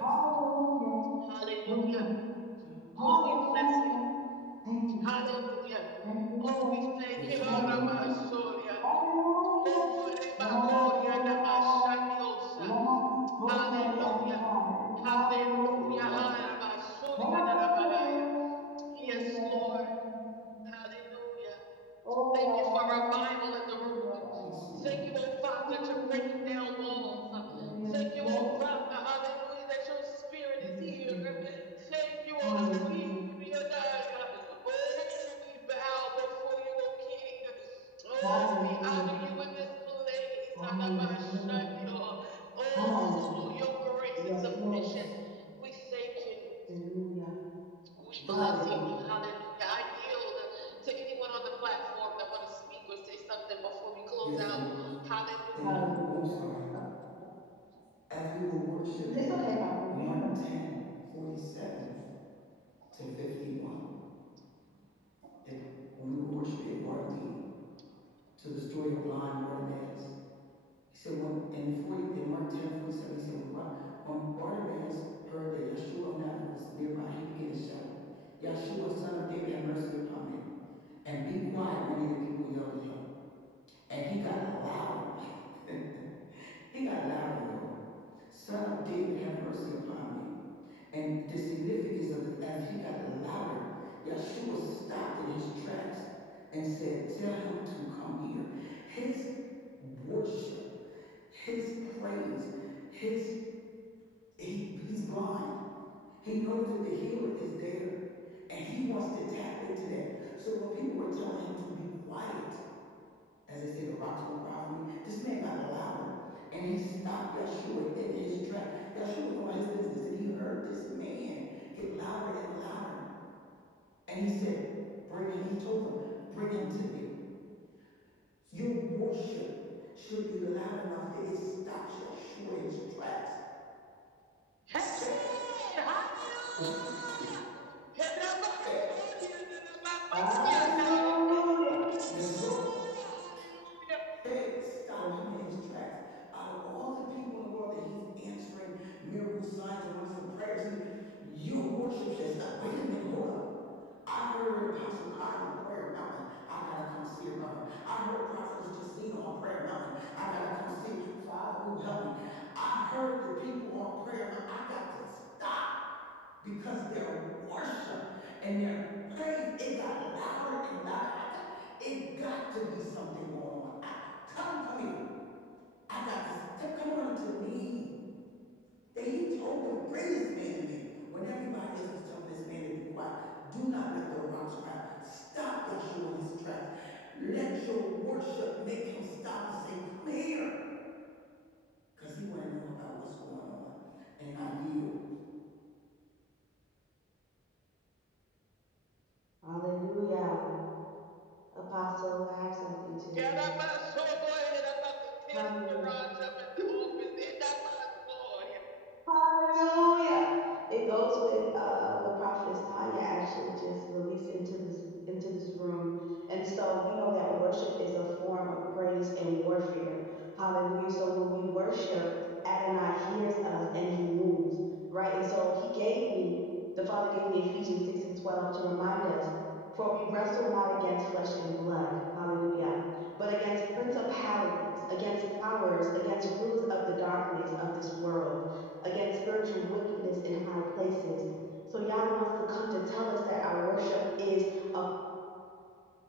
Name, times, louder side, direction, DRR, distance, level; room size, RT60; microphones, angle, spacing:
voice 1, 0.0-1.0 1.7-2.1 3.0-4.0 4.6-5.0 6.0-6.7 7.4-8.2 8.8-9.8 10.4-12.0 12.6-13.1 13.4-16.2 17.2-20.4 22.1-23.1 23.7-24.8 25.6-28.6 31.1-31.2 32.4-33.2 38.2-39.1 40.6-41.7 42.8-43.3 44.2-44.8 46.7-47.3 48.3-48.9 55.6-56.4 59.1-60.4 140.1-141.8 145.0-145.1 145.4-145.5 199.4-200.5 201.7-203.3 205.3-205.9 206.6-206.7 209.1-210.3 210.7-215.9 216.3-220.0 220.4-222.1 222.4-224.5 224.9-226.4 226.8-229.3 229.7-232.8 233.2-241.2 241.7-244.8, equal, 20° right, -6 dB, 0.6 m, -32 dB
voice 2, 1.3-2.0 3.0-3.9 5.0-5.9 6.4-6.7 7.0-8.9 9.6-12.8 13.5-14.4 15.0-18.3 19.0-19.9 20.7-21.6 22.3-24.4 24.8-45.1 45.6-46.5 48.0-54.6 55.1-55.6 62.8-63.0 65.2-65.4 66.8-66.9 69.7-69.8 134.7-141.6 141.9-144.0 203.1-208.6, right 4 dB, 75° right, 4 dB, 0.3 m, -37 dB
voice 3, 7.1-7.8 24.4-25.0 27.5-27.9 44.9-45.1 45.4-45.5 48.2-48.8 54.2-54.9 55.5-56.7 58.1-59.4 59.9-60.8 61.1-61.9 62.9-63.8 65.4-65.6 65.9-67.4 68.4-70.1 70.9-80.4 81.0-83.0 83.7-85.8 86.3-87.8 88.2-90.3 90.6-99.2 99.8-103.3 104.4-105.5 106.2-107.9 108.3-112.6 113.5-123.0 124.1-124.6 125.1-127.1 127.8-127.9 128.5-129.5 129.7-133.3 134.8-135.2 138.6-138.9 140.4-140.7 142.1-142.8 143.4-143.6 144.2-153.4 154.1-166.0 166.4-168.8 169.1-175.0 175.9-177.9 178.9-190.5 192.0-195.0, left 1 dB, 80° left, -9 dB, 1.3 m, -38 dB
3.2 x 2.1 x 4.1 m, 2.4 s
head